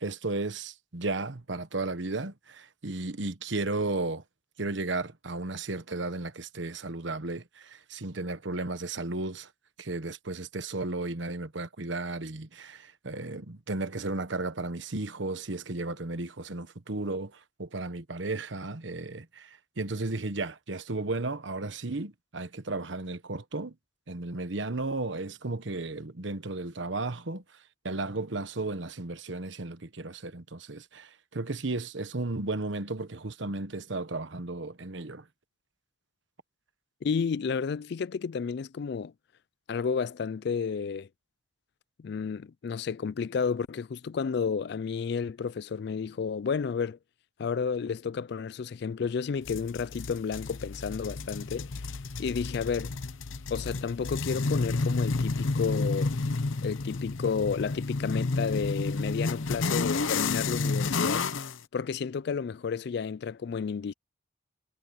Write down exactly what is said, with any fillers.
esto es ya para toda la vida y, y quiero, quiero llegar a una cierta edad en la que esté saludable, sin tener problemas de salud, que después esté solo y nadie me pueda cuidar y eh, tener que ser una carga para mis hijos, si es que llego a tener hijos en un futuro, o para mi pareja. eh, y entonces dije, ya, ya estuvo bueno, ahora sí, hay que trabajar en el corto, en el mediano, es como que dentro del trabajo, y a largo plazo en las inversiones y en lo que quiero hacer. Entonces, creo que sí es, es un buen momento porque justamente he estado trabajando en ello. Y la verdad, fíjate que también es como algo bastante, mm, no sé, complicado, porque justo cuando a mí el profesor me dijo, bueno, a ver, ahora les toca poner sus ejemplos, yo sí me quedé un ratito en blanco pensando bastante y dije, a ver, o sea, tampoco quiero poner como el típico, el típico, la típica meta de mediano plazo de terminar la universidad, porque siento que a lo mejor eso ya entra como en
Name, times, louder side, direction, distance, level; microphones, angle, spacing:
voice 1, 0.0-4.2 4.6-9.5 9.8-23.7 24.1-27.4 27.8-35.2, right 2 dB, 70° right, 1.2 m, -34 dB
voice 2, 37.0-39.1 39.7-41.1 42.0-47.0 47.4-51.9 52.2-52.9 53.5-56.1 56.6-61.3 61.7-63.9, left 6 dB, 55° left, 0.3 m, -31 dB
sound 1, 49.4-61.6, left 3 dB, 80° left, 0.8 m, -31 dB
head